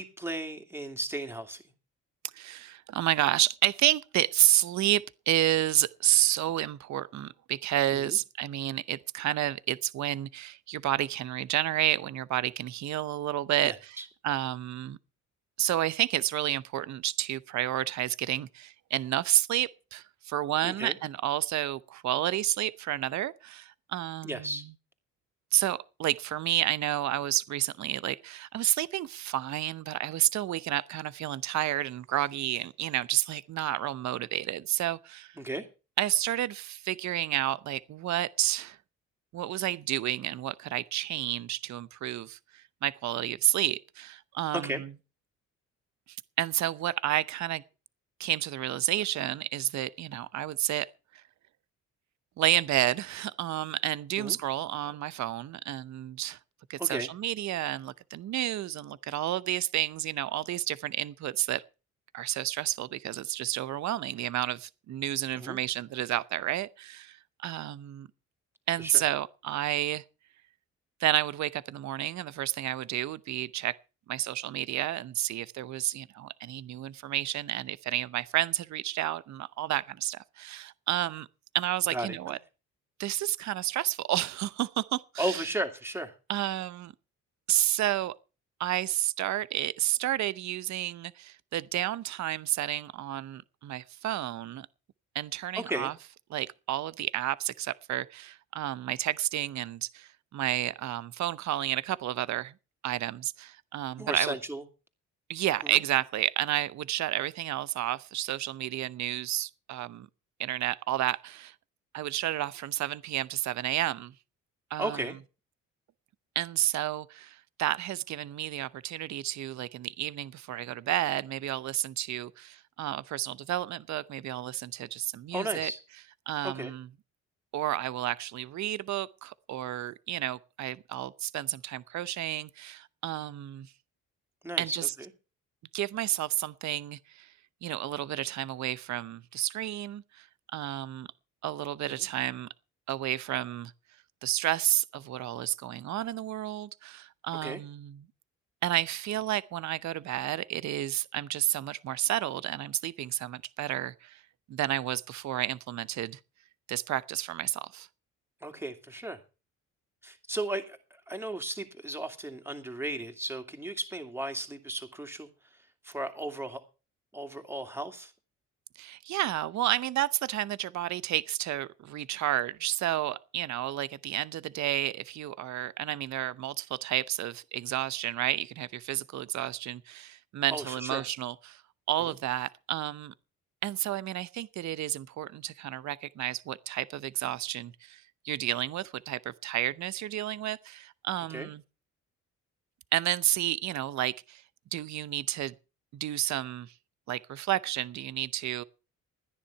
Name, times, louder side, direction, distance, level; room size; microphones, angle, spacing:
voice 1, 0.0-1.6 7.9-8.2 13.6-14.1 20.6-21.0 24.2-24.6 35.4-35.7 44.5-44.8 54.1-54.4 56.8-57.1 65.4-65.6 68.8-69.0 81.9-82.4 85.2-86.1 95.6-95.9 104.0-104.6 105.6-105.8 114.8-115.2 125.3-125.8 126.4-126.7 134.4-134.8 141.9-142.1 147.4-147.6 158.4-159.2 160.0-166.6 167.1-168.1 180.5-181.1 182.0-182.1 191.3-191.5, right 1 dB, 10° right, 2.8 m, -35 dB
voice 2, 2.3-14.0 14.2-15.0 15.6-24.6 25.5-35.4 36.0-38.8 39.3-44.9 46.4-47.6 48.2-50.9 51.1-51.2 52.4-56.4 56.7-61.6 62.1-68.1 68.7-70.0 71.0-73.8 74.1-81.3 81.5-82.4 83.0-85.4 86.3-86.9 87.5-88.1 88.6-94.7 95.1-95.9 96.3-102.5 102.8-104.3 105.3-110.1 110.4-111.5 111.9-114.1 114.7-115.0 116.3-125.7 126.3-126.9 127.5-133.7 134.6-134.9 135.7-137.3 137.6-140.3 140.5-141.1 141.4-142.5 142.9-143.7 144.2-148.0 148.6-154.2 154.5-156.2 156.7-157.9 168.8-181.6 181.9-183.1 183.6-191.6 192.9-194.4 194.7-195.5 195.9-196.7 197.1-198.6, right 13 dB, 65° right, 0.8 m, -30 dB
14.5 x 10.0 x 5.7 m
cardioid pair, 90°, 30 cm